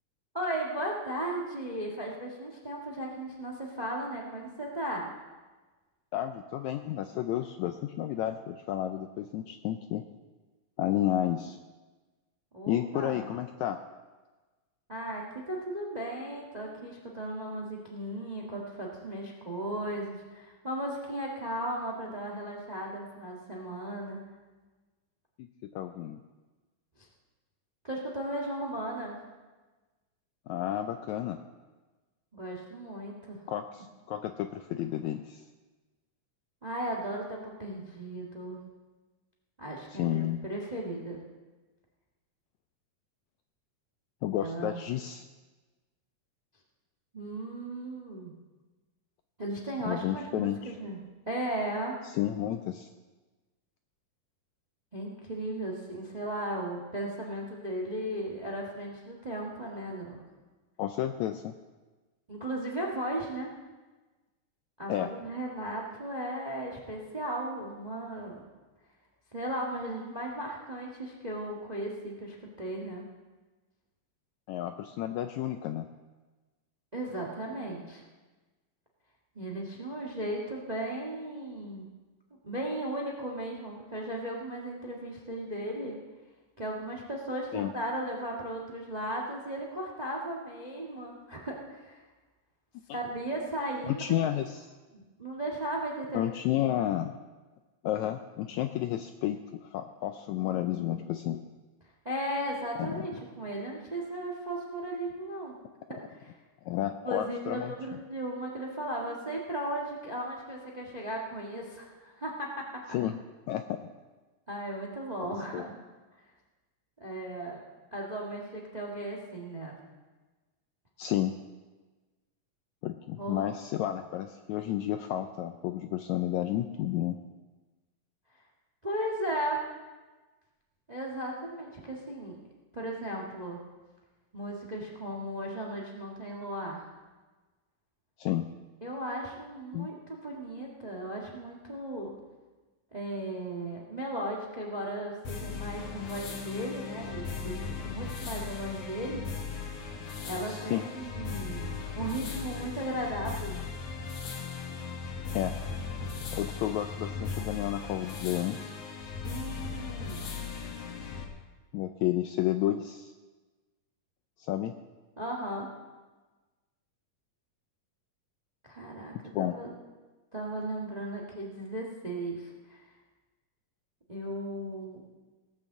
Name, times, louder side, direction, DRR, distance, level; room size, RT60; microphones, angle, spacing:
voice 1, 0.3-5.1 12.5-13.3 14.9-24.2 27.0-27.1 27.8-29.2 32.3-33.4 36.6-38.7 39.6-41.2 44.4-44.8 47.1-48.3 49.4-51.0 51.2-52.0 54.9-60.2 62.3-63.5 64.8-68.4 69.3-73.0 76.9-78.0 79.3-81.9 82.4-86.0 86.6-92.0 92.9-94.0 94.9-96.3 102.0-105.6 105.9-106.3 107.0-112.8 114.5-115.8 117.0-117.6 117.9-119.8 123.2-123.4 128.8-129.6 130.9-132.4 132.7-133.6 134.3-136.9 138.8-142.1 142.9-149.3 150.2-153.6 159.2-160.2 165.2-165.7 168.6-169.7 170.3-172.8 174.1-175.0, right 1 dB, 35° right, -1 dB, 0.6 m, -36 dB
voice 2, 6.1-10.0 10.8-11.6 12.7-13.8 25.4-26.2 30.5-31.4 33.5-35.4 39.9-40.4 44.2-45.2 49.8-50.7 52.0-52.9 60.8-61.5 64.9-65.1 74.5-75.9 87.5-87.7 93.8-94.7 96.1-97.1 97.8-101.5 102.8-103.1 106.6-107.7 112.9-113.2 113.5-113.9 115.5-115.7 121.0-121.3 122.8-127.2 138.2-138.5 139.7-139.9 150.4-150.8 155.3-155.5 156.3-158.7 161.7-163.1 164.4-164.7 169.3-169.5, left 12 dB, 80° left, 8 dB, 1.7 m, -31 dB
sound 1, 145.2-161.2, left 5 dB, 55° left, 2.2 m, -38 dB
18.0 x 6.5 x 7.2 m, 1.3 s
omnidirectional pair, 3.8 m